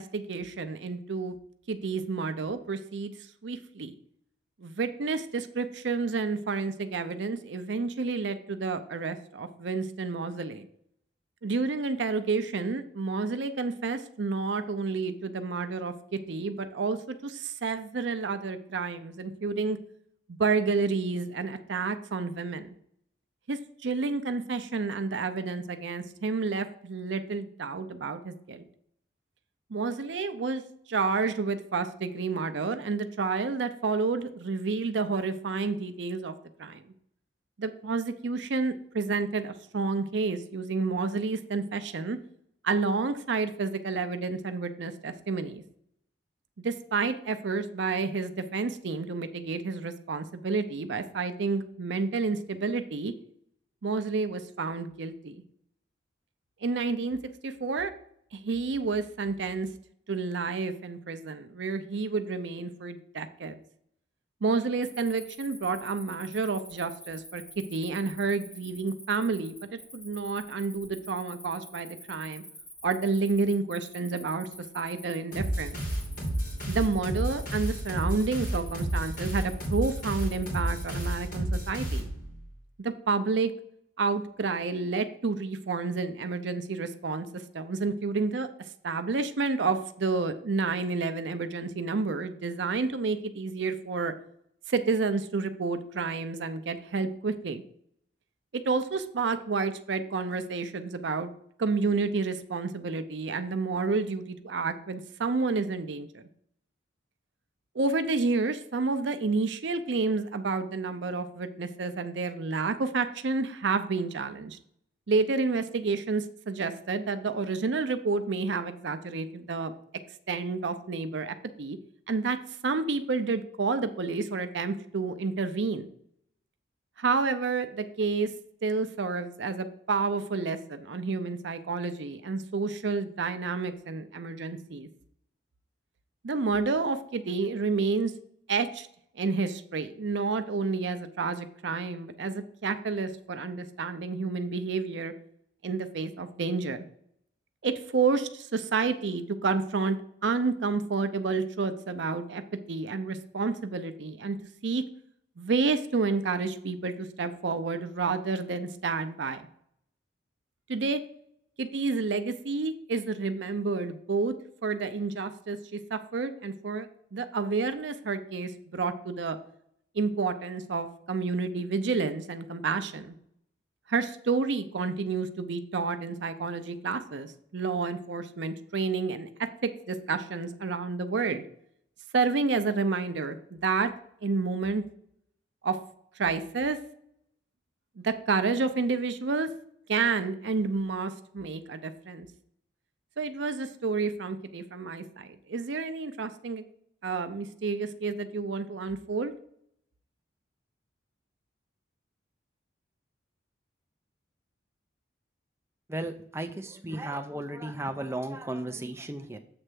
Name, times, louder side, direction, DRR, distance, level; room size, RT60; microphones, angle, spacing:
voice 1, 0.0-1.3 1.7-3.1 3.4-3.9 4.6-10.7 11.4-19.8 20.4-22.7 23.5-28.7 29.7-30.6 30.9-36.8 37.6-42.2 42.6-45.6 46.6-53.1 53.8-55.4 56.6-57.2 57.4-57.9 58.3-59.7 60.1-63.6 64.4-67.4 67.7-72.4 72.8-74.5 74.7-75.8 76.7-82.1 82.8-83.5 84.0-88.5 88.8-94.1 94.7-97.6 98.7-101.3 101.6-106.3 107.7-114.6 115.1-119.7 120.3-121.8 122.1-122.4 122.6-125.9 127.0-128.3 128.6-134.9 136.2-138.1 138.5-138.9 139.2-145.1 145.6-146.8 147.6-150.0 150.2-152.4 152.7-154.4 154.6-154.8 155.4-159.5 160.7-161.0 161.6-164.3 164.6-169.4 169.9-173.1 173.9-179.3 179.6-181.4 182.1-183.9 184.2-184.8 185.6-185.8 186.2-186.8 188.0-189.5 189.9-192.3 193.2-196.6 197.0-199.3, right 4 dB, 70° right, 10 dB, 0.5 m, -30 dB
Cricket, 64.8-81.1, equal, 15° left, 1.3 m, -48 dB
sound 1, 75.3-82.5, right 1 dB, 45° left, 2.4 m, -31 dB
voice 2, 205.9-209.4, right 1 dB, 15° right, 5 dB, 0.5 m, -35 dB
7.8 x 3.3 x 6.2 m, 0.68 s
head